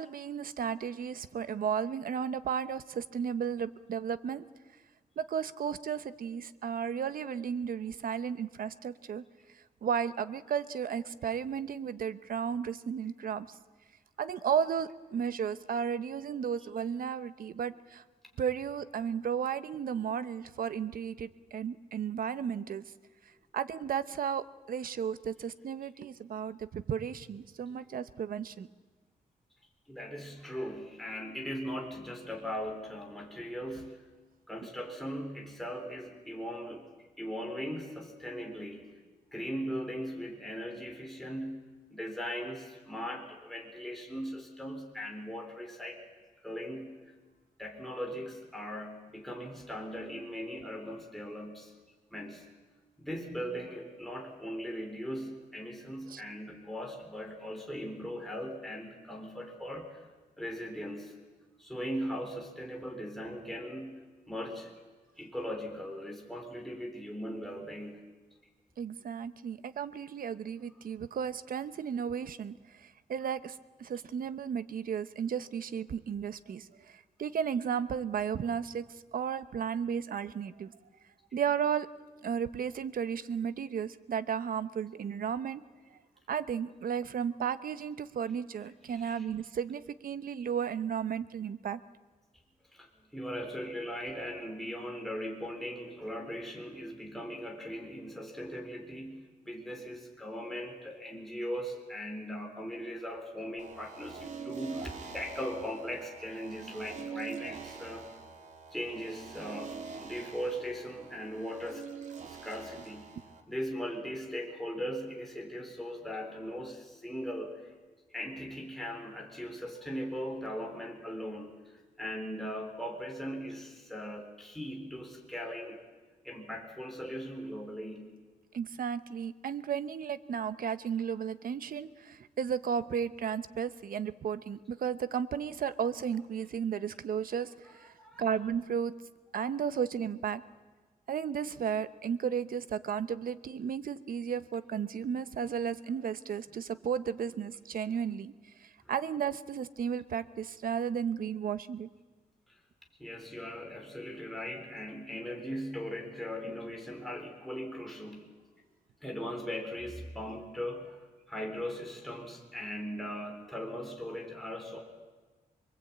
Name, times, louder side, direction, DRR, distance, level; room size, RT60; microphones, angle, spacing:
voice 1, 0.0-4.4 5.2-9.2 9.8-13.5 14.2-18.0 18.4-22.8 23.5-28.7 56.1-56.2 68.8-78.9 79.1-80.7 81.3-81.9 82.2-85.6 85.9-86.0 86.3-91.8 128.5-138.9 139.3-140.4 141.1-148.3 148.6-151.9, right 7 dB, 70° right, 13 dB, 1.0 m, -34 dB
voice 2, 29.9-34.1 34.5-36.9 37.2-38.9 39.3-41.6 41.9-46.0 46.4-47.0 47.6-51.7 52.1-52.5 53.0-60.1 60.4-61.2 61.6-64.7 65.2-68.0 88.9-89.2 92.7-92.9 93.1-108.0 108.7-109.7 110.0-111.9 112.2-113.1 113.5-117.7 118.1-125.8 126.2-128.2 138.0-138.2 152.5-152.6 153.0-158.3 159.0-164.8, equal, ahead, 0 dB, 3.9 m, -39 dB
sound 1, 103.6-113.4, right 6 dB, 50° right, 2.8 m, -45 dB
25.5 x 22.5 x 8.7 m, 1.3 s
wide cardioid pair, 150°, 15 cm